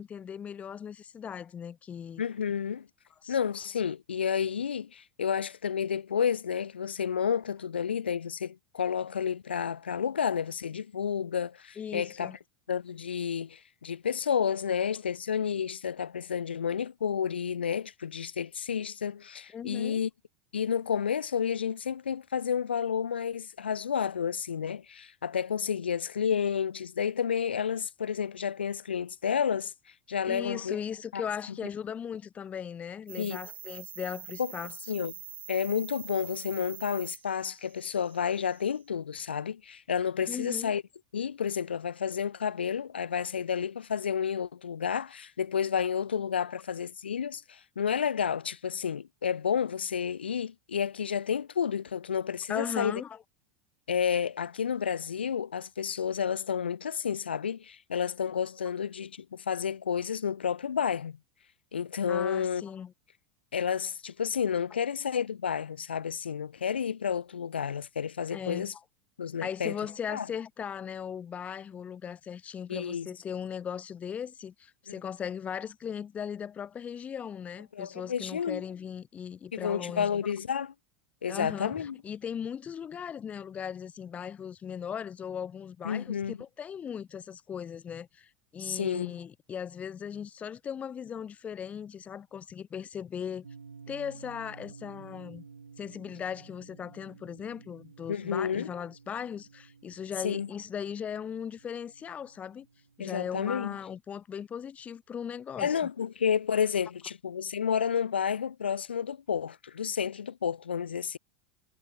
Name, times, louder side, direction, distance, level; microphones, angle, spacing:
voice 1, 0.0-2.2 3.2-3.4 11.8-12.4 19.5-20.0 30.3-34.7 40.3-40.7 52.5-53.2 62.1-62.9 68.3-68.7 69.4-80.2 81.3-93.5 93.9-95.4 95.8-102.7 103.0-105.8, left 8 dB, 25° left, 0.6 m, -38 dB
voice 2, 2.2-2.9 3.3-12.3 12.7-20.1 20.5-29.7 30.1-30.8 31.1-31.2 31.5-31.6 33.2-33.4 34.4-34.5 34.9-35.1 35.5-40.8 41.1-53.0 53.9-61.2 61.7-62.6 63.5-68.7 69.2-69.7 70.1-70.3 72.7-73.1 74.9-75.0 77.7-78.6 79.5-80.7 81.2-82.0 85.8-86.4 88.6-89.1 98.1-98.7 100.2-100.5 103.0-103.7 105.6-111.2, left 7 dB, 80° left, 0.4 m, -31 dB
sound 1, 33.1-38.8, right 9 dB, 30° right, 0.9 m, -45 dB
sound 2, 93.4-103.6, right 5 dB, 85° right, 0.6 m, -53 dB
figure-of-eight pair, 85°, 6 cm